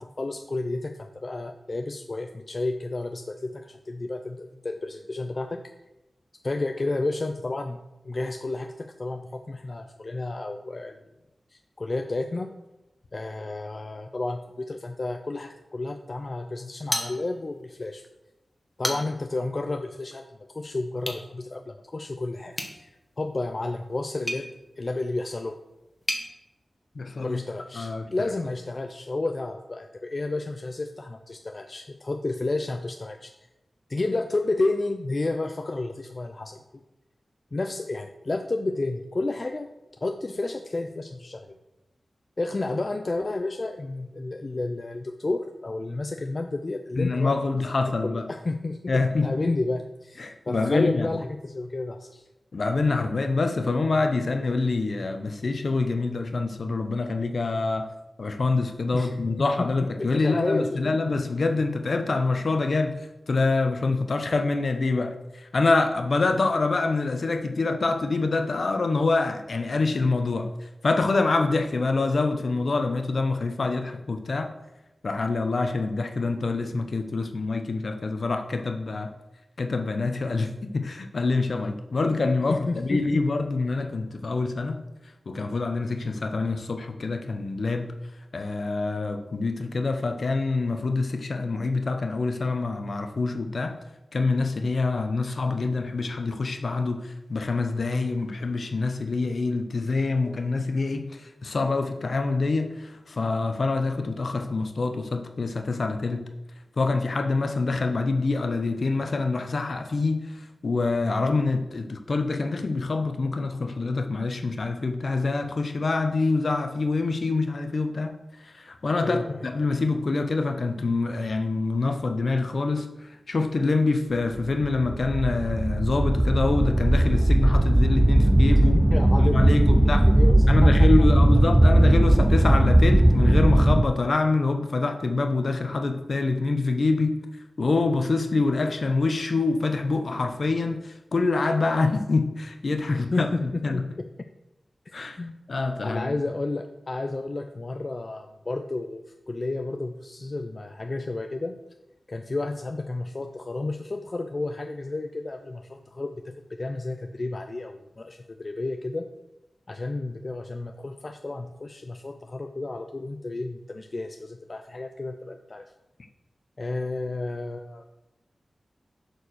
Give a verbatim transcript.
خلص كل دنيتك، فانت بقى لابس واقف متشيك كده ولابس بدلتك عشان تدي بقى تبدا تبدا البرزنتيشن بتاعتك. تفاجئ كده يا باشا انت طبعا مجهز كل حاجتك، طبعا بحكم احنا شغلنا او الكليه بتاعتنا آه طبعا كمبيوتر، فانت كل حاجتك كلها بتتعمل على البرزنتيشن على اللاب وبالفلاش. طبعا انت بتبقى مجرب الفلاش قبل ما تخش ومجرب الكمبيوتر قبل ما تخش وكل حاجه. هوبا يا معلم بوصل اللاب، اللاب اللي بيحصل له ما بيشتغلش. آه لازم ما يشتغلش، هو تعرف بقى انت ايه يا باشا مش عايز تفتح ما بتشتغلش، تحط الفلاش ما بتشتغلش، تجيب لابتوب تاني. هي بقى الفقره اللطيفه بقى اللي حصلت دي، نفس يعني لابتوب تاني كل حاجه، تحط الفلاشه تلاقي الفلاشه مش شغاله. اقنع بقى انت بقى يا باشا ان الدكتور او اللي ماسك الماده دي اللي ان ما قلت حصل بقى قابلني بقى فبالي بقى الحاجات اللي كده تحصل. بعملنا حرفيا بس. فالمهم قعد يسالني يقول لي بس ايه الشغل الجميل ده يا باشمهندس؟ قلت له ربنا يخليك يا باشمهندس كده وموضوع حضرتك. يقول لي لا لا بس لا لا بس بجد انت تعبت على المشروع ده جامد. قلت له يا باشمهندس ما تعرفش خد مني قد ايه بقى. انا بدات اقرا بقى من الاسئله الكتيره بتاعته دي، بدات اقرا ان هو يعني قارش الموضوع، فتاخدها معاه بضحك بقى اللي هو زود في الموضوع. لما لقيته دمه خفيف قعد يضحك وبتاع، راح قال لي والله عشان الضحك ده انت قول اسمك ايه؟ قلت له اسمه مايكل مش عارف كذا. فراح كتب كتب بياناتي وقال لي قال لي مش يا مايكل. برضه كان موقف قبليه ليه برضه ان انا كنت في اول سنه وكان المفروض عندنا سيكشن الساعه تمانية الصبح وكده، كان لاب آه كمبيوتر كده. فكان المفروض السيكشن المعيد بتاعه كان اول سنه ما اعرفوش وبتاع، كان من الناس اللي هي ناس صعبه جدا، ما بحبش حد يخش بعده بخمس دقايق، ما بحبش الناس اللي هي ايه الالتزام، وكان الناس اللي هي ايه الصعبه قوي في التعامل دي. فانا وقتها كنت متاخر في المواصلات، وصلت كل الساعه تسعة الا تلت. فهو كان في حد مثلا دخل بعديه بدقيقه ولا دقيقتين مثلا، راح زعق فيه، وعلى الرغم ان الطالب ده كان داخل بيخبط ممكن ادخل حضرتك معلش مش عارف ايه وبتاع، ازاي تخش بعدي، وزعق فيه ويمشي ومش عارف ايه وبتاع. وانا وقتها قبل ما اسيب الكليه وكده فكنت يعني منفض دماغي خالص. شفت الليمبي في, في فيلم لما كان ظابط وكده، هو ده كان داخل السجن حاطط ايديه الاثنين في جيبه عليك وبتاع. انا داخل له بالظبط، انا داخل له الساعه تسعة الا تلت من غير ما اخبط ولا اعمل، هوب فتحت الباب وداخل حاطط ايديه الاثنين في جيبي، وهو باصص لي والاكشن وشه وفاتح بقه حرفيا، كل اللي قاعد بقى يضحك. اه انا عايز اقول لك عايز اقول لك مره برضه في الكليه برضه بخصوص حاجه شبه كده، كان في واحد صاحبنا كان مشروع التخرج، مش مشروع التخرج، هو حاجه زي كده قبل مشروع التخرج بتاخد بتعمل زي تدريب عليه او مناقشه تدريبيه كده، عشان بتاع عشان ما تخش ينفعش طبعا تخش مشروع التخرج كده على طول وانت ايه انت مش جاهز، لازم تبقى في حاجات كده انت بقى تعرفها. آه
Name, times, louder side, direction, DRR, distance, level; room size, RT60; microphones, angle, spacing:
voice 1, 0.0-5.6 6.4-11.0 11.5-12.5 13.1-18.1 18.8-24.5 24.8-25.6 27.2-33.5 33.9-36.6 37.5-39.7 40.0-41.6 42.4-47.6 48.0-52.2 58.9-61.0 82.5-83.2 119.0-119.5 128.7-131.1 142.9-144.1 144.9-145.4 145.8-151.6 152.1-159.1 159.7-165.7 166.6-167.9, left 2 dB, 50° left, 6 dB, 0.5 m, -31 dB
sound 1, 16.9-17.7 18.0-18.1 18.6-19.3 21.0-21.3 22.5-26.3, left 1 dB, 20° left, 1.4 m, -34 dB
voice 2, 27.0-27.4 27.8-28.1 47.0-48.2 48.9-49.3 50.2-51.1 52.5-57.9 58.2-63.0 63.3-70.5 70.8-74.5 75.0-79.1 79.6-84.8 85.3-87.9 88.3-93.8 94.1-101.1 101.4-106.2 106.8-110.3 110.6-118.1 118.4-122.9 123.3-128.8 129.2-130.0 130.5-137.2 137.6-143.8 144.9-145.2 145.5-146.1, left 3 dB, 70° left, 6 dB, 0.8 m, -26 dB
sound 2, 124.6-133.8, right 1 dB, 20° right, 0.4 m, -18 dB
6.8 x 4.7 x 6.4 m, 0.95 s
cardioid pair, 50°, 0 cm